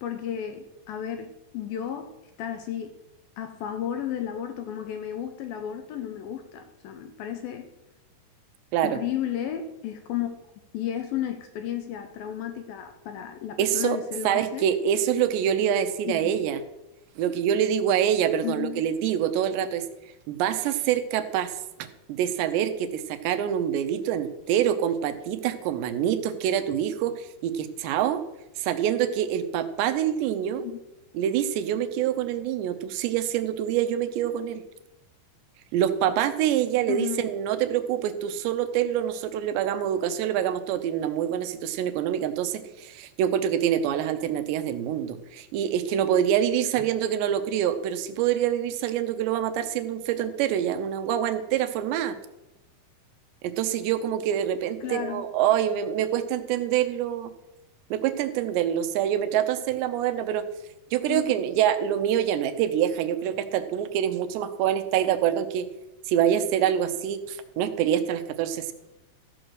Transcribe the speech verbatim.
Porque, a ver, yo estar así a favor del aborto, como que me gusta el aborto, no me gusta. O sea, me parece claro. terrible, es como, y es una experiencia traumática para la persona. Eso, sabes que eso es lo que yo le iba a decir a ella. Lo que yo le digo a ella, perdón, uh-huh. lo que le digo todo el rato es, ¿vas a ser capaz de saber que te sacaron un bebito entero, con patitas, con manitos, que era tu hijo, y que chao, sabiendo que el papá del niño le dice, yo me quedo con el niño, tú sigues haciendo tu vida, yo me quedo con él? Los papás de ella le dicen, no te preocupes, tú solo tenlo, nosotros le pagamos educación, le pagamos todo, tiene una muy buena situación económica. Entonces yo encuentro que tiene todas las alternativas del mundo. Y es que no podría vivir sabiendo que no lo crió, pero sí podría vivir sabiendo que lo va a matar siendo un feto entero, ya una guagua entera formada. Entonces yo como que de repente, claro. no, ay, me, me cuesta entenderlo, me cuesta entenderlo. O sea, yo me trato de hacer la moderna, pero yo creo que ya lo mío ya no es de vieja. Yo creo que hasta tú, que eres mucho más joven, estás de acuerdo en que si vayas a hacer algo así, no esperé hasta las catorce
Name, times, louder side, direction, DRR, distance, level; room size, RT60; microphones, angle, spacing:
voice 1, 0.0-2.1 2.4-3.0 3.4-7.7 8.8-10.3 10.7-14.7 16.1-16.4 18.4-18.8 30.6-30.8 36.9-37.2 54.8-55.2 61.1-61.5, left 10 dB, 80° left, 6 dB, 2.2 m, -33 dB
voice 2, 13.6-14.0 14.2-16.6 17.2-19.8 20.3-21.6 22.1-28.2 28.6-30.7 31.1-34.6 35.7-52.2 53.4-57.3 57.9-60.5 60.9-65.7 66.1-68.7, right 10 dB, 90° right, 10 dB, 3.1 m, -26 dB
14.5 x 6.5 x 6.3 m, 0.96 s
omnidirectional pair, 4.9 m